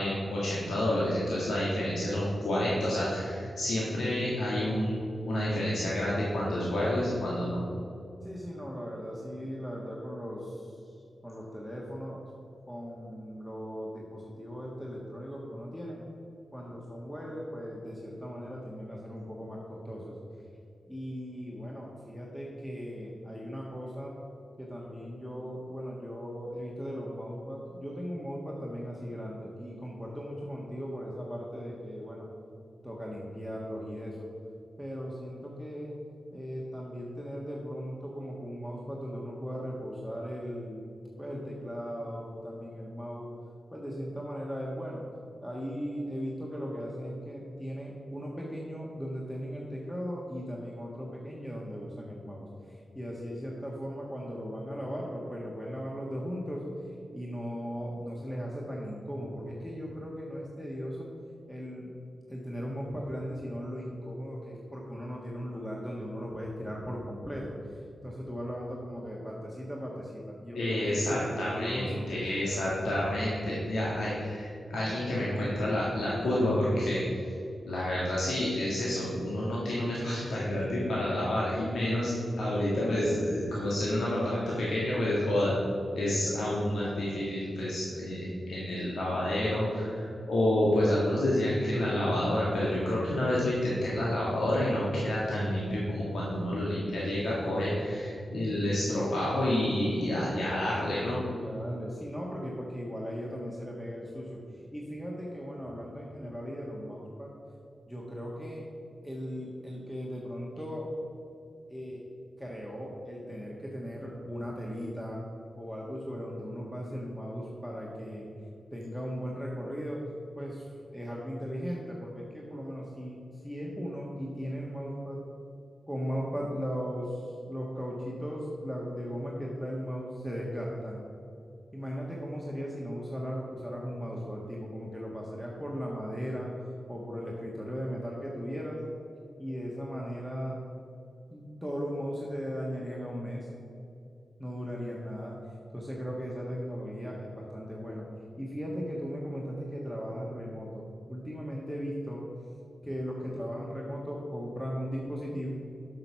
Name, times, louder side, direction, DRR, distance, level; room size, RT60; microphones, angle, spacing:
voice 1, 0.0-7.6 70.5-77.0 77.7-85.5 86.0-101.2, left 1 dB, 85° left, -7 dB, 1.6 m, -29 dB
voice 2, 8.2-10.9 11.2-12.2 12.7-16.0 16.5-20.1 20.9-24.1 24.6-32.3 32.8-34.3 34.8-35.9 36.3-40.8 41.2-43.3 43.7-45.0 45.4-61.1 61.5-61.9 62.3-72.6 101.3-107.3 107.9-108.6 109.0-110.9 111.7-112.0 112.4-115.2 115.6-118.3 118.7-120.0 120.3-120.7 120.9-123.2 123.4-125.2 125.9-131.0 131.7-136.5 136.9-138.8 139.4-140.6 141.3-143.5 144.4-145.4 145.7-148.1 148.4-152.2 152.8-155.5, equal, 5° left, -3 dB, 1.5 m, -37 dB
7.7 x 6.1 x 5.7 m, 2.6 s
cardioid pair, 55°, 0 cm